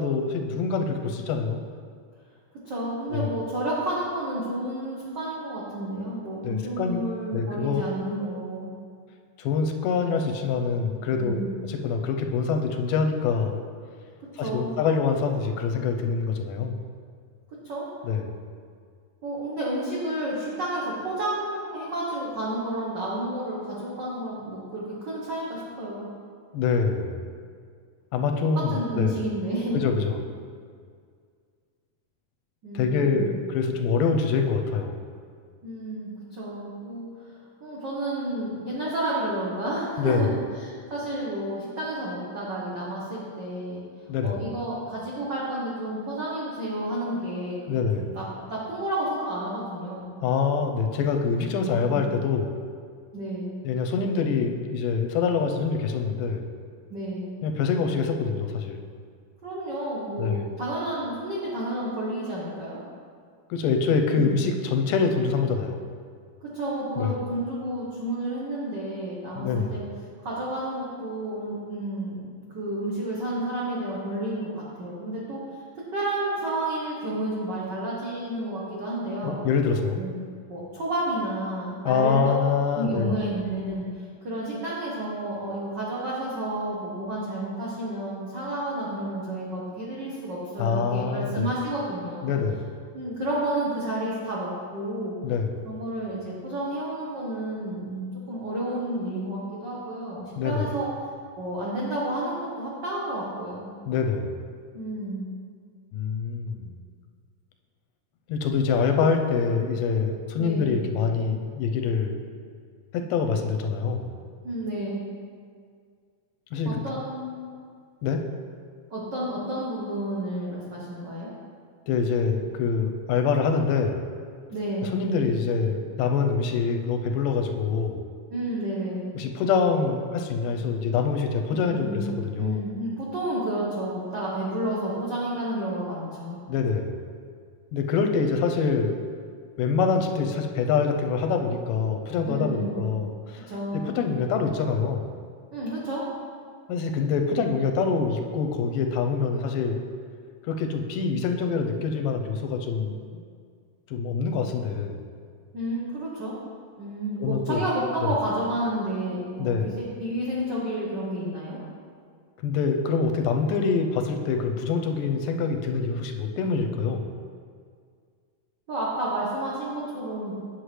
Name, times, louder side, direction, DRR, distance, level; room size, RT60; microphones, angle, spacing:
voice 1, 0.0-1.6 3.1-3.3 6.4-7.0 7.3-7.8 8.2-8.3 9.4-13.6 14.4-16.8 18.0-18.4 26.5-27.3 28.1-29.2 29.7-30.3 32.7-35.0 40.0-40.3 44.1-44.4 47.7-48.1 50.2-52.6 53.6-56.5 57.4-58.8 60.2-60.4 63.5-65.8 67.0-67.1 69.4-69.8 79.2-80.0 81.9-83.2 90.6-91.5 92.2-92.7 95.2-95.6 100.4-100.7 103.9-104.3 105.9-106.8 108.3-112.2 112.9-114.1 116.5-116.8 118.0-118.2 121.9-124.0 124.8-128.0 129.2-132.6 136.5-137.0 137.7-139.0 139.6-145.1 146.7-149.8 150.5-153.2 153.9-155.0 157.2-157.7 158.0-158.1 159.4-159.7 162.4-167.1, left 5 dB, 90° left, 5 dB, 2.2 m, -25 dB
voice 2, 2.6-8.7 11.1-11.6 14.4-14.8 17.6-17.9 19.2-26.1 28.5-29.8 32.6-33.4 35.6-37.3 37.6-43.8 44.2-50.1 51.8-52.1 53.1-53.5 56.9-57.3 59.4-62.8 64.1-64.4 66.4-69.8 70.2-75.4 75.9-79.4 79.9-80.2 80.5-82.3 82.7-83.8 84.2-92.4 92.9-95.2 95.6-100.9 101.4-103.7 104.7-105.3 110.4-110.8 114.4-115.1 116.6-117.3 118.9-121.3 124.5-124.9 128.3-129.1 131.5-132.0 132.4-136.4 142.3-142.8 143.5-143.8 145.5-146.0 155.5-156.3 156.8-161.6 168.7-170.3, right 1 dB, 75° right, -6 dB, 0.9 m, -31 dB
9.5 x 6.4 x 3.2 m, 2.1 s
omnidirectional pair, 3.7 m